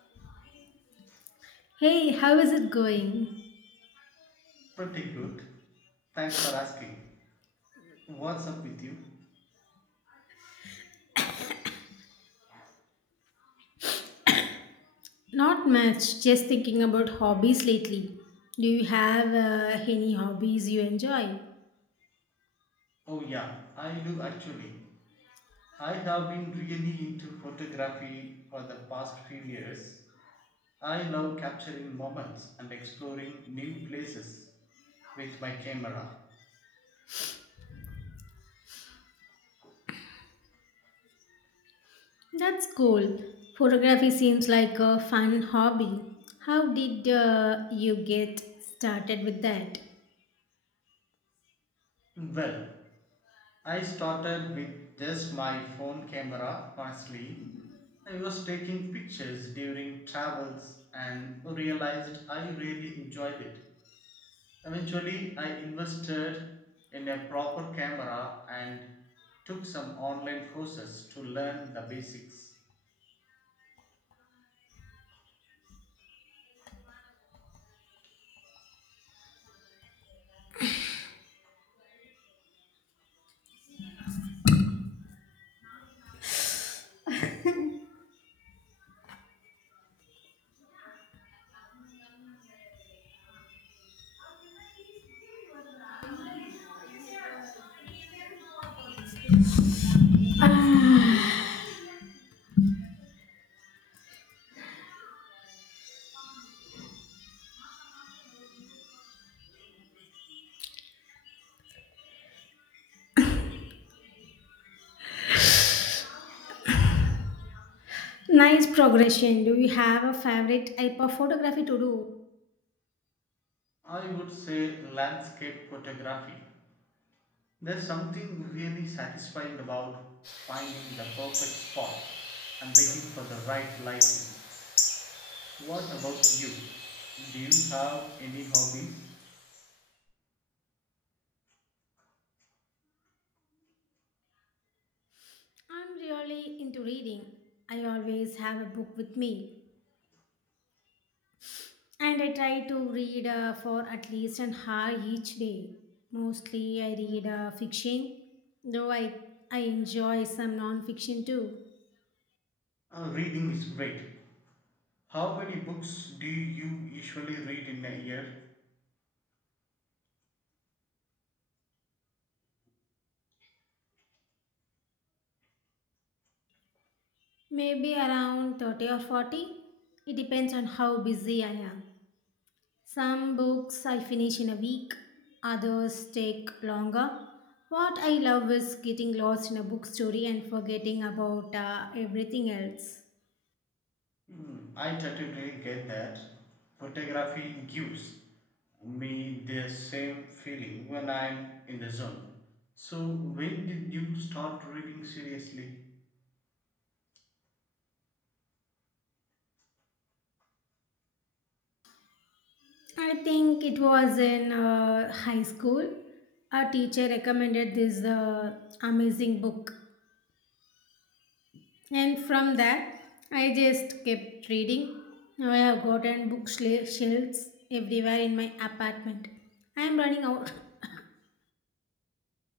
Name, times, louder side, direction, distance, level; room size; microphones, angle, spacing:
voice 1, 1.8-3.3 6.3-6.5 10.6-10.8 11.2-11.8 13.8-14.6 15.3-18.1 18.6-21.4 35.0-35.2 37.1-37.4 37.7-37.8 38.7-38.9 39.9-40.2 42.3-43.1 43.6-46.0 46.4-48.3 48.8-49.7 57.4-57.6 80.5-81.1 83.8-84.9 85.7-85.8 86.2-87.7 90.8-91.0 92.2-92.3 92.6-92.7 94.2-94.3 95.3-102.1 102.5-102.8 104.6-105.2 105.8-107.0 107.6-108.5 108.7-108.8 110.2-110.7 113.2-113.8 115.0-122.1 145.7-147.2 147.7-149.4 151.4-151.7 152.0-155.7 156.1-158.1 158.6-159.1 159.5-161.5 177.5-179.5 180.1-181.8 183.0-184.8 185.4-186.3 186.6-187.1 187.7-192.7 213.0-215.9 216.5-218.5 218.8-219.5 221.9-222.8 223.3-224.9 225.4-227.3 227.7-229.2 229.8-230.5 230.9-231.0, left 6 dB, 85° left, 0.3 m, -27 dB
voice 2, 4.8-5.6 6.1-7.1 8.1-9.1 12.5-12.7 23.1-24.9 25.8-30.0 30.8-34.5 35.2-36.2 39.6-39.7 52.2-52.8 53.6-57.5 58.1-63.6 64.6-66.6 66.9-68.9 69.5-72.5 115.4-115.6 116.2-116.5 123.8-126.5 127.6-130.1 130.5-132.1 132.6-134.4 135.6-136.7 137.2-139.1 162.9-164.3 165.1-168.5 194.3-196.4 196.8-198.2 198.8-202.3 202.8-205.8, left 1 dB, 10° left, 0.4 m, -37 dB
sound 1, 130.2-139.6, left 4 dB, 50° left, 0.8 m, -31 dB
5.3 x 2.2 x 4.1 m
head